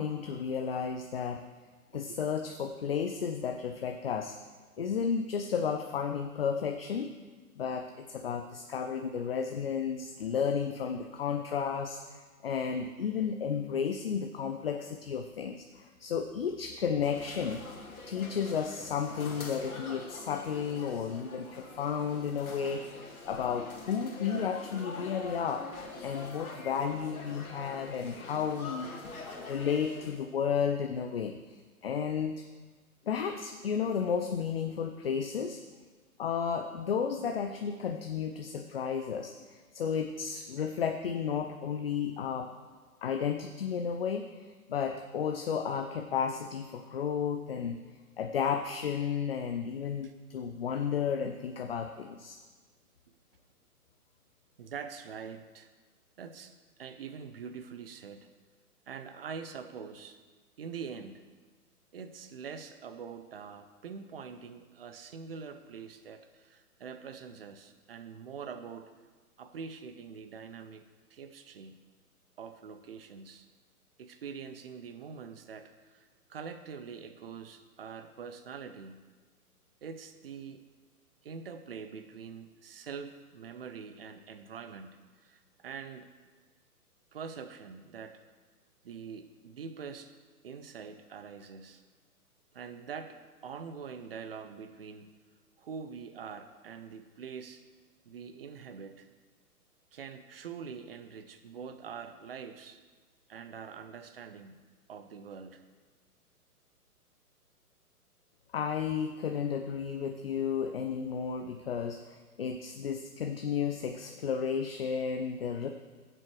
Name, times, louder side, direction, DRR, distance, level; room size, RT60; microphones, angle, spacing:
voice 1, 0.0-1.4 1.9-4.4 4.8-7.1 7.6-17.6 18.1-25.7 26.0-28.9 29.4-32.4 33.1-35.6 36.2-42.5 43.0-47.8 48.2-52.4 108.5-115.7, left 7 dB, 40° left, 6 dB, 0.5 m, -33 dB
sound 1, 17.0-30.1, left 3 dB, 65° left, 2.0 m, -45 dB
voice 2, 54.6-55.7 56.2-58.3 58.9-60.2 60.6-61.2 61.9-68.9 69.4-71.7 72.4-73.5 74.0-79.0 79.8-80.6 81.2-86.1 87.1-88.2 88.8-90.1 90.4-91.8 92.5-95.1 95.6-97.6 98.1-99.1 99.9-102.8 103.3-104.6 104.9-105.6, right 6 dB, 40° right, 10 dB, 0.7 m, -44 dB
14.5 x 7.7 x 3.2 m, 1.4 s
figure-of-eight pair, 130°, 46 cm